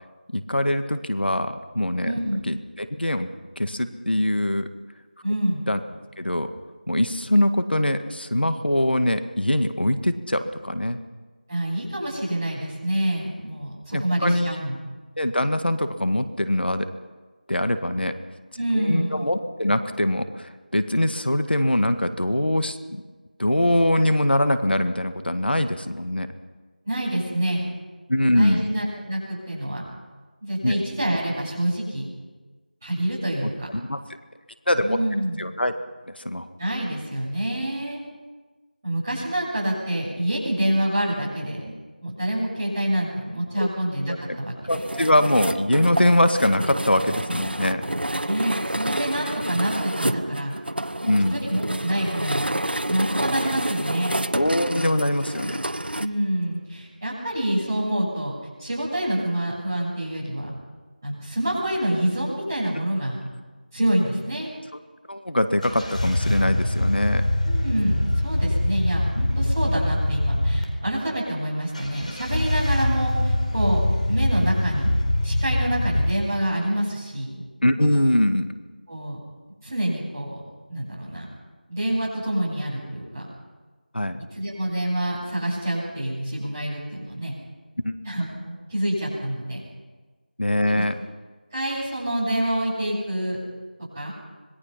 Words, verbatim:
行かれる時は、もうね、さっき電源を消すっていう風に言っうん。たんですけど、もういっそのことね、スマホをね、家に置いてっちゃうとかね。あ、いいかもしれないですね。もうそね、こまで他に、しちゃうの。ね、旦那さんとかが持ってるのあでであればね、自う分がん。持ってなくても、別にそれでもうなんかどうしどうにもならなくなるみたいなことはないですもんね。ないですね。う大事なん。ななくってのは、絶対ね。いちだいあれば正直足りるといそう、うか。ありますよね。みんなで持ってる必うん。要ないね、スマホ。ないですよね。ま、昔なんかだって家に電話があるだけで、もう誰も携帯なんて持ちそう運んでなかっですよね。たわけで。昔はもう家の電話しかなかったわけですもんね。ね、それでなんとかなってたんだから、うん。ひとり持ってない方がなんとかなりますよね。どうにでもなりますよね。うん。やっぱりそう思うと、仕事への不満不安っていうよりは、あの、スマホへの依存みたいなものが強いんですね。そっちの方がでかかったかもしれないですよね。うん、そうですね。いや、ほんとそうだなって今、改めて思いましたね。喋りながらも、こう、目の中に、視界の中に電話がありますし、ううーん。こう、常にこう、なんだろうな、電話と共にあるというか、はい。いつでも電話探しちゃうっていう自分がいるっていうのをね、うん。気づいちゃったので、ねなんか、え。一回その電話を置いていくとか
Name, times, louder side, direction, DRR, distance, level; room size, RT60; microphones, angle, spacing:
voice 1, 0.3-2.1 2.5-3.3 3.6-4.7 5.7-5.8 6.2-6.5 6.9-11.0 13.9-14.6 15.2-16.9 17.5-18.1 18.8-23.0 23.4-26.3 28.1-28.7 30.6-30.8 33.7-34.0 34.7-35.0 35.4-35.7 36.1-36.5 43.6-43.7 44.1-44.4 44.6-47.8 51.0-51.3 54.4-55.6 65.1-67.2 77.6-78.5 83.9-84.3 87.8-87.9 90.4-91.0, left 1 dB, 85° left, 9 dB, 1.9 m, -22 dB
voice 2, 2.0-2.4 5.2-5.6 11.5-14.8 18.6-19.3 26.8-27.6 28.3-29.8 30.4-32.1 32.8-33.7 34.8-35.4 36.6-38.0 38.8-41.7 42.0-44.8 48.2-50.5 51.3-52.4 52.9-54.4 56.0-58.3 58.6-60.5 61.0-63.2 63.7-64.5 67.4-73.8 74.0-74.9 75.2-77.3 78.9-79.2 79.6-80.4 80.7-81.3 81.7-83.2 84.3-87.4 88.0-89.6 90.7-90.8 91.5-93.4 93.9-94.1, right 1 dB, 15° right, -8 dB, 6.9 m, -27 dB
sound 1, 44.7-56.1, right 1 dB, 85° right, 1.2 m, -29 dB
sound 2, 65.6-70.6 71.7-76.1, left 1 dB, 50° left, 4.4 m, -23 dB
26.0 x 21.0 x 5.8 m, 1.3 s
figure-of-eight pair, 175°, 5 cm